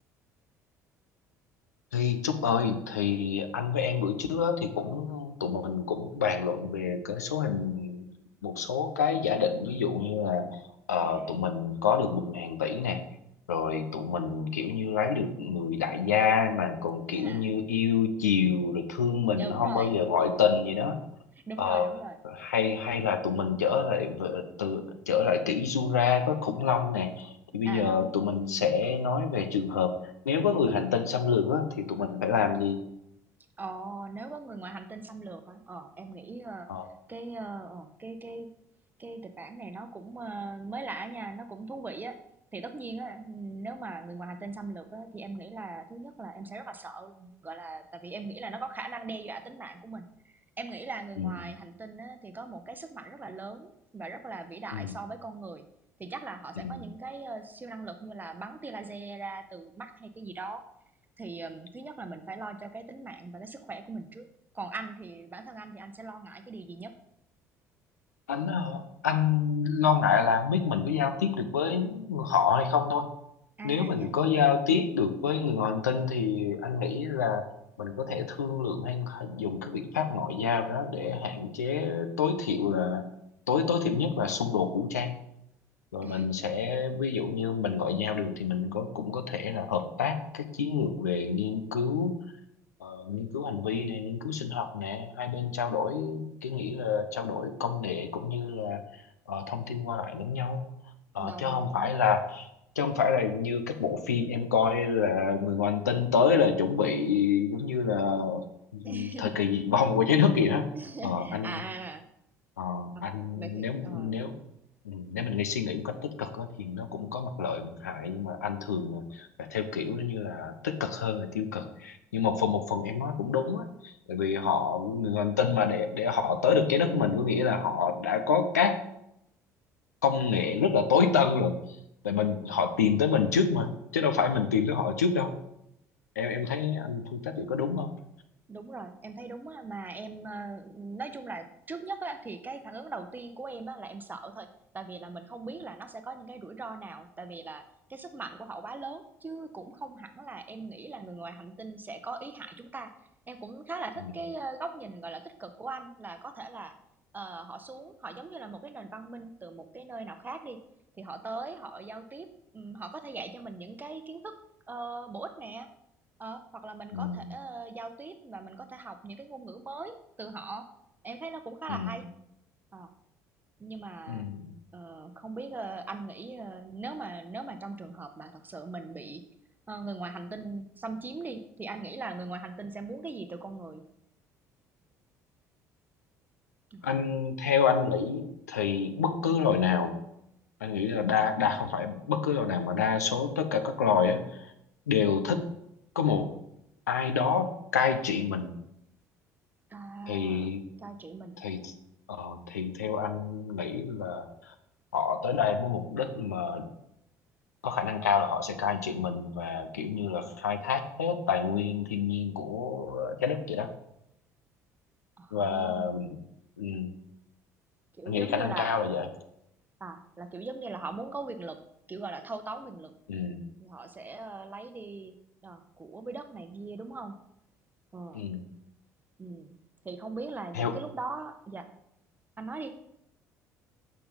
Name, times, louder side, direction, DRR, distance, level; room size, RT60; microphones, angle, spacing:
voice 1, 1.9-8.1 8.4-13.1 13.5-21.0 21.6-21.9 22.2-32.8 36.7-36.8 51.2-51.4 54.7-54.9 56.6-56.8 68.3-73.1 73.6-77.5 77.8-83.0 83.5-85.2 85.9-92.2 92.8-98.8 99.3-100.7 101.1-102.5 102.8-108.4 108.7-110.6 111.0-111.6 112.6-114.3 114.8-128.8 130.0-131.8 132.0-135.3 136.2-137.9 154.0-154.1 166.9-167.2 171.7-171.9 174.1-174.5 186.8-189.9 190.6-194.5 194.9-195.4 196.0-196.3 196.9-198.5 200.1-200.6 201.4-201.7 202.1-204.5 204.9-206.7 207.6-213.7 215.3-216.2 216.6-216.9 218.1-219.1 223.1-223.4 228.1-228.4 230.5-230.8, left 7 dB, 80° left, 8 dB, 0.6 m, -28 dB
voice 2, 11.0-11.4 17.1-17.5 19.2-20.0 21.5-22.2 27.6-28.1 33.6-36.7 37.1-38.5 39.0-42.2 42.5-55.7 56.0-60.6 61.2-64.3 64.5-66.9 73.6-74.3 86.0-86.3 101.2-101.9 108.8-109.3 110.7-112.0 112.9-113.1 113.4-114.2 136.4-136.5 138.5-144.5 144.7-147.6 147.9-152.9 153.3-156.7 157.1-160.6 161.0-162.3 162.5-164.4 164.7-165.7 166.2-170.6 171.0-172.0 172.7-172.9 173.6-174.3 174.7-179.2 179.7-183.8 186.7-186.8 199.7-200.5 200.8-201.4 215.2-215.9 218.0-219.0 219.8-221.6 221.9-222.9 223.6-225.1 225.4-227.2 227.9-228.3 229.2-229.5 229.8-231.7 232.4-232.7, right 3 dB, 20° right, 8 dB, 0.9 m, -40 dB
6.5 x 5.9 x 5.2 m, 0.78 s
figure-of-eight pair, 55°, 9 cm